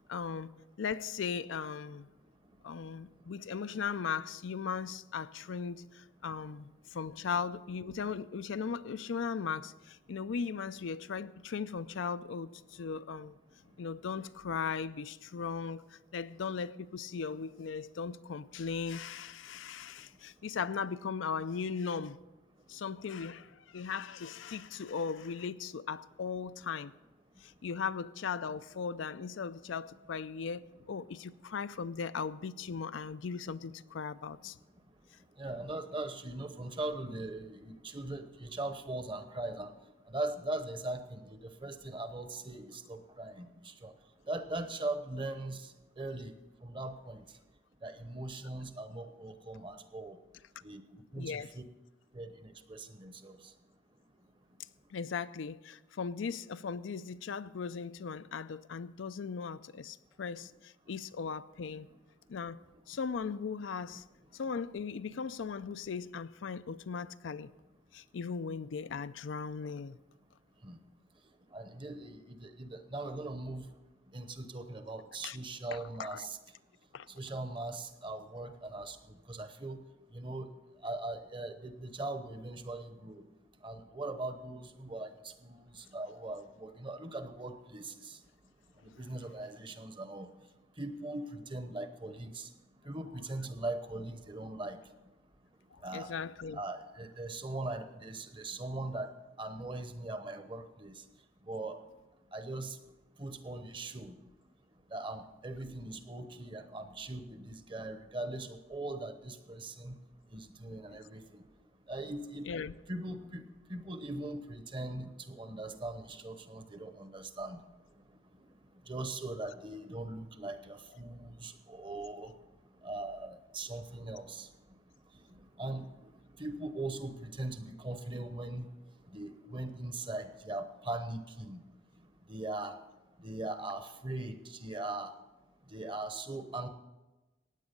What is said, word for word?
Um, let's say um, um, with emotional marks, humans are trained um, from child. you- With, emo- with emo- emotional marks, you know, we humans we are tried, trained from childhood to, um, you know, don't cry, be strong, let don't let people see your weakness, don't complain. These have now become our new norm, something we we have to stick to or relate to at all time. You have a child that will fall down. Instead of the child to cry, you hear, "Oh, if you cry from there, I'll beat you more and I'll give you something to cry about." Yeah, and that's that's true. You know, from childhood, the children, a child falls and cries, and, and that's that's the exact thing. The, the first thing adults say is stop crying, be strong. That that child learns early from that point that emotions are not welcome at all. They begin to Yes. feel scared in expressing themselves. Exactly. From this, from this, the child grows into an adult and doesn't know how to express his or her pain. Now, someone who has someone, it becomes someone who says, "I'm fine" automatically, even when they are drowning. And it, did- it, it, it, now we're going to move into talking about social mask, social mask at work and at school, because I feel, you know, I, I, uh, the, the child will eventually grow. And what about those who are in schools, uh, who are working? You know, look at the workplaces, the business organizations and all. People pretend like colleagues. People pretend to like colleagues they don't like. uh, Exactly. uh, there- there's someone I there's there's someone that annoys me at my workplace, but I just put on a show that I'm everything is okay and I'm chill with this guy, regardless of all that this person is doing and everything. Uh, it, Yeah. it, people pe- people even pretend to understand instructions they don't understand, just so that they don't look like a fools or uh, something else. And people also pretend to be confident when they when inside they are panicking, they are they are afraid, they are they are so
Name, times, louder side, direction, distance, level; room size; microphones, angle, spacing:
voice 1, 0.1-0.5 0.8-2.1 2.6-13.4 13.8-22.2 22.7-26.9 27.4-34.6 51.2-51.5 54.9-61.9 62.3-62.6 62.9-64.0 64.3-67.5 67.9-70.0 75.2-75.4 75.7-76.3 76.9-77.1 88.9-89.0 95.7-96.6 110.9-111.0 112.5-112.7, left 6 dB, 75° left, 0.4 m, -38 dB
voice 2, 35.4-39.7 40.1-43.9 44.3-45.7 46.0-46.3 46.6-47.2 47.8-50.2 50.6-51.6 52.1-52.3 52.7-53.4 70.6-70.8 71.5-73.7 74.1-76.4 77.2-79.0 79.3-79.8 80.1-80.5 80.8-83.2 83.6-85.1 85.8-88.2 89.0-90.3 90.8-92.5 92.9-94.8 95.8-96.1 96.5-99.1 99.4-101.0 101.5-101.8 102.3-102.8 103.2-104.2 104.9-110.0 110.3-111.4 111.9-112.5 112.9-113.4 113.7-117.6 118.9-122.3 122.8-124.5 125.6-125.9 126.4-128.7 129.1-131.6 132.3-132.7 133.2-135.1 135.7-136.7, right 2 dB, 25° right, 0.9 m, -40 dB
16.0 x 9.5 x 5.3 m
head